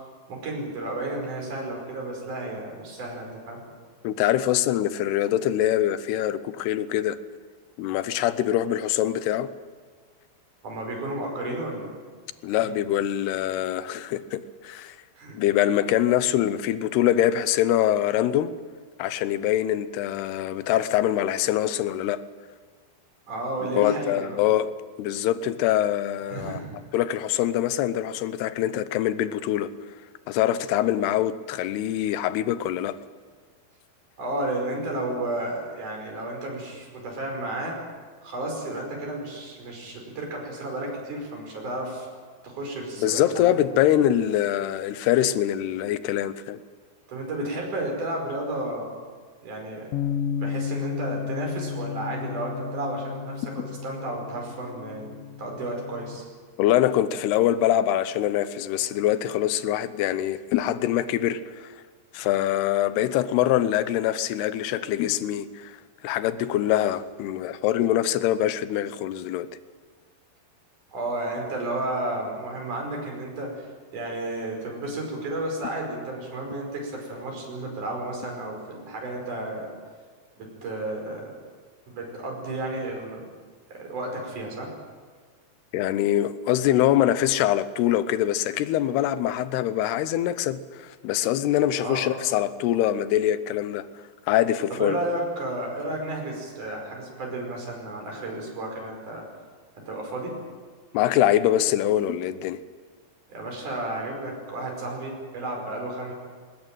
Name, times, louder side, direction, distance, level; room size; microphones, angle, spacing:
voice 1, 0.3-3.6 10.6-11.9 12.5-12.7 15.1-15.4 23.3-24.4 26.3-26.7 34.2-37.8 38.2-42.1 42.4-43.6 47.1-48.9 49.4-50.0 50.4-55.1 55.4-56.2 70.9-73.7 73.9-79.7 80.4-81.3 81.9-83.3 83.7-84.7 91.8-92.1 94.7-99.2 99.8-100.4 103.3-106.1, right 1 dB, 50° right, 6.6 m, -32 dB
voice 2, 4.0-7.2 7.8-9.5 12.4-15.0 15.4-18.5 19.0-22.2 23.6-24.7 25.0-26.6 26.9-29.7 30.3-33.0 43.0-46.6 56.6-61.7 62.1-65.8 66.0-69.5 85.7-93.9 94.3-95.0 100.9-102.6, left 12 dB, 90° left, 2.9 m, -24 dB
Bass guitar, 49.9-56.2, left 7 dB, 70° left, 2.8 m, -33 dB
19.5 x 19.0 x 9.1 m
omnidirectional pair, 4.5 m